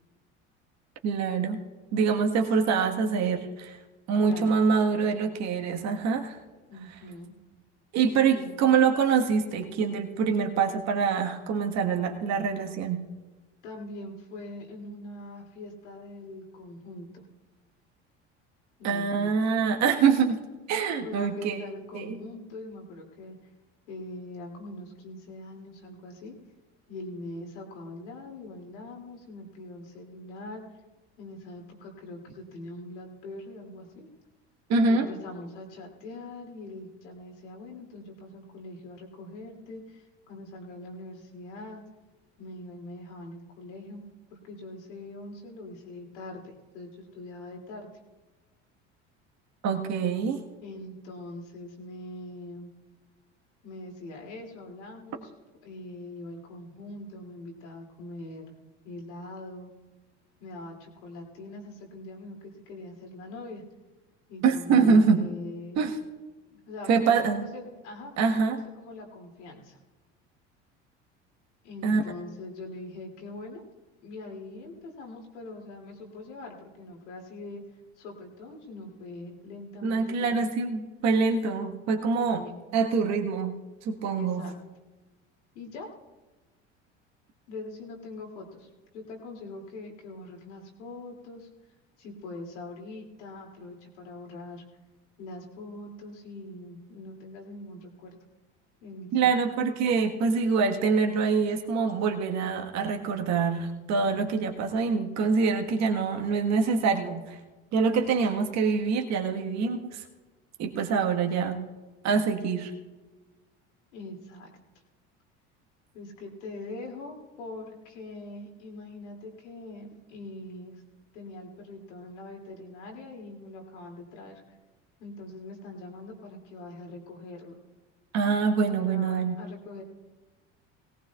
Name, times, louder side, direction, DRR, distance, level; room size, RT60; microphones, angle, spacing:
voice 1, 1.0-1.6 1.9-3.8 4.1-6.4 7.9-13.0 18.8-20.4 20.7-21.6 21.9-22.2 34.7-35.1 49.6-50.4 64.4-65.3 65.8-65.9 66.9-67.4 68.2-68.6 71.8-72.0 79.8-82.4 82.7-83.6 83.8-84.4 99.1-107.4 107.7-110.0 110.6-111.7 112.0-112.7 128.1-129.3, right 5 dB, 50° right, 2 dB, 1.4 m, -25 dB
voice 2, 4.2-4.5 6.7-7.3 8.3-8.6 13.6-17.2 18.8-19.3 21.0-23.3 23.9-26.3 26.9-30.6 31.2-34.1 34.9-41.8 42.4-44.0 44.3-47.9 50.6-52.7 53.6-55.3 55.6-58.4 58.8-59.7 60.4-63.6 64.3-65.8 66.5-69.8 71.6-73.6 74.0-77.6 78.0-80.4 82.3-82.6 84.2-84.5 85.5-85.9 87.5-91.5 92.0-94.6 95.2-98.2 98.8-99.5 113.9-114.5 115.9-120.8 121.1-124.4 125.0-127.6 128.7-129.8, left 2 dB, 85° left, 0 dB, 2.7 m, -42 dB
18.0 x 17.5 x 2.4 m, 1.2 s
hypercardioid pair, 75°, 34 cm